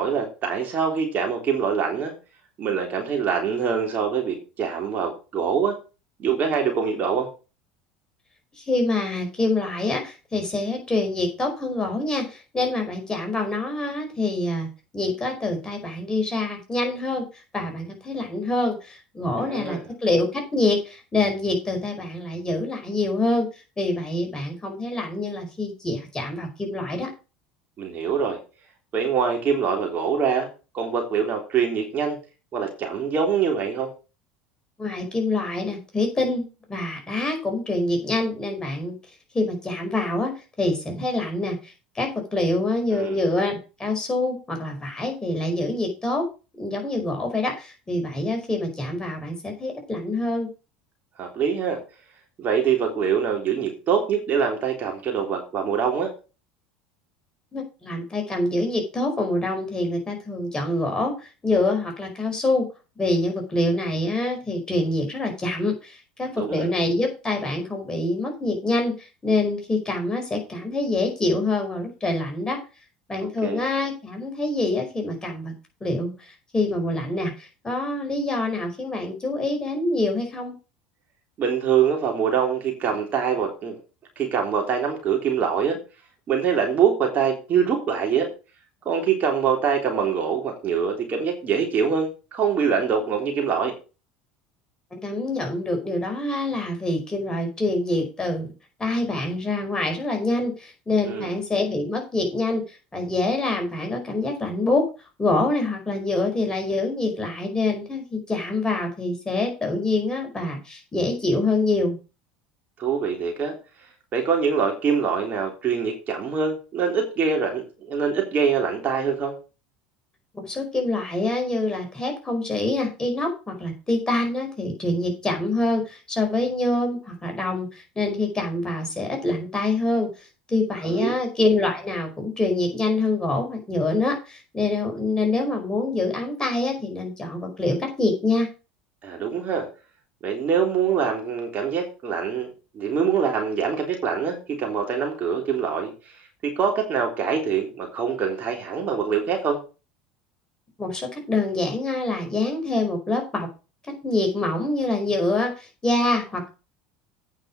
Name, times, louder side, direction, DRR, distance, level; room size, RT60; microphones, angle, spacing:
voice 1, 0.0-2.1 2.6-5.8 6.2-7.3 19.4-19.9 27.8-28.4 28.9-30.5 30.7-32.2 32.5-33.9 42.9-43.2 51.2-51.8 52.4-56.1 66.4-66.7 73.2-73.6 81.4-83.8 84.2-85.8 86.3-88.3 88.9-93.7 101.0-101.4 112.8-113.5 114.1-119.3 130.8-131.1 139.0-139.7 140.2-146.2 146.4-149.6, right 6 dB, 40° right, 2 dB, 3.5 m, -24 dB
voice 2, 8.6-14.7 14.9-17.2 17.5-23.5 23.8-27.1 34.8-38.9 39.3-40.3 40.6-46.2 46.6-50.5 57.5-62.7 63.0-72.6 73.1-75.5 75.8-80.6 94.9-98.5 98.8-104.9 105.2-112.0 120.3-130.1 130.5-138.5 150.8-153.5 154.0-156.5, left 2 dB, 15° left, 2 dB, 5.0 m, -25 dB
8.9 x 6.3 x 6.1 m, 0.32 s
hypercardioid pair, 75°, 4 cm